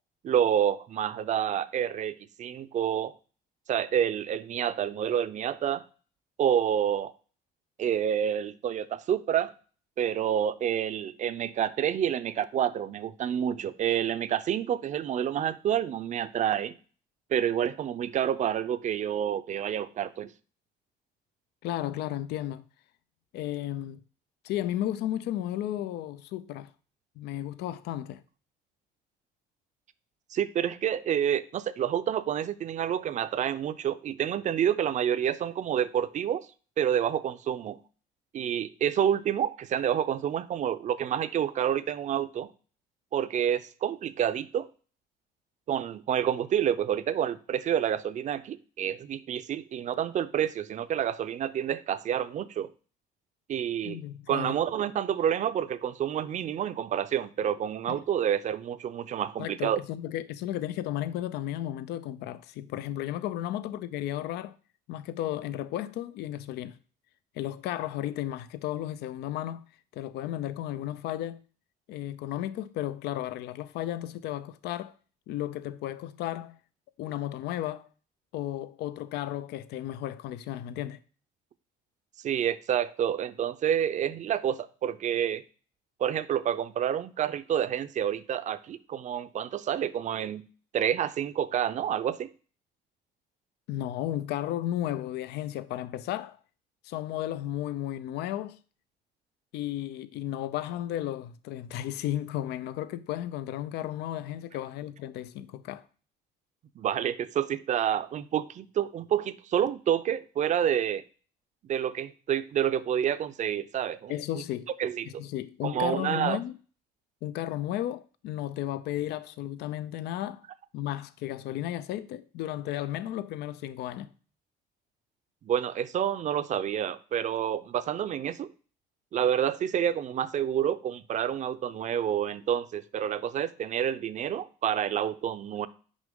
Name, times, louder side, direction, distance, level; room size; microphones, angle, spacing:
voice 1, 0.2-3.1 3.7-5.8 6.4-7.1 7.8-9.5 10.0-16.7 17.3-20.3 30.3-36.5 36.8-37.8 38.3-42.5 43.1-44.7 45.7-52.7 53.5-54.0 54.3-59.8 82.2-85.4 86.0-90.4 90.7-92.3 106.8-111.0 111.7-114.1 114.8-115.1 115.6-116.4 125.4-128.5 129.1-135.7, right 9 dB, 45° right, 0.5 m, -28 dB
voice 2, 21.6-22.6 23.3-24.0 24.4-26.7 27.2-28.2 53.8-54.5 57.9-58.0 59.4-64.5 64.9-66.8 67.4-69.7 69.9-71.4 71.9-74.9 75.3-76.6 77.0-77.9 78.3-81.0 93.7-96.4 96.8-98.6 99.5-105.9 114.1-114.7 115.2-116.5 117.2-120.4 120.7-124.1, left 12 dB, 75° left, 0.5 m, -34 dB
6.2 x 5.2 x 3.7 m
cardioid pair, 110°, 17 cm